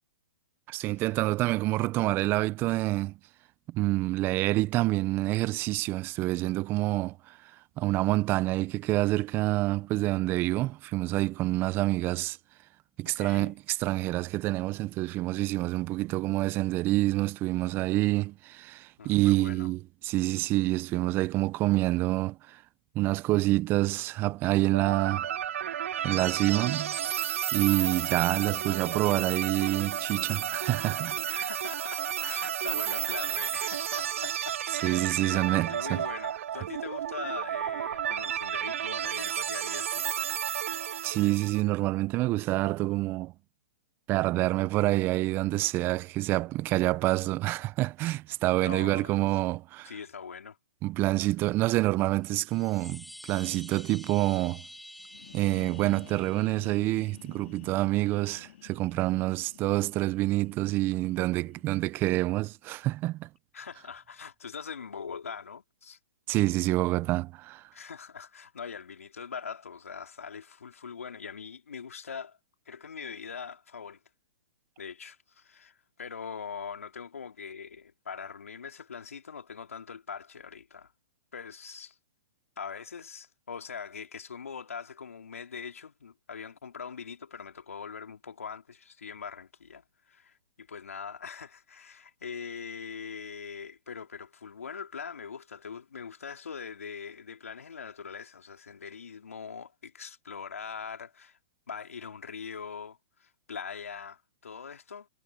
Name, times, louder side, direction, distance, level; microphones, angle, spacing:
voice 1, 0.7-3.1 3.7-7.5 7.8-12.4 13.0-22.6 22.9-25.3 26.0-26.9 27.5-31.2 34.8-36.0 41.0-43.3 44.1-49.9 50.8-54.6 55.3-63.3 66.3-67.6, right 18 dB, 30° right, 0.7 m, -27 dB
voice 2, 13.1-13.6 19.0-19.7 31.2-40.0 48.5-49.2 49.8-50.6 63.5-66.0 67.7-72.4 72.7-74.0 74.8-80.9 81.3-82.0 82.6-101.4 101.7-105.1, left 6 dB, 85° left, 4.2 m, -42 dB
sound 1, 24.7-41.6, right 10 dB, 70° right, 0.4 m, -32 dB
Chime, 52.2-56.9, equal, ahead, 5.0 m, -49 dB
sound 2, 55.0-62.6, left 12 dB, 60° left, 2.7 m, -52 dB
hypercardioid pair, 130°, 8 cm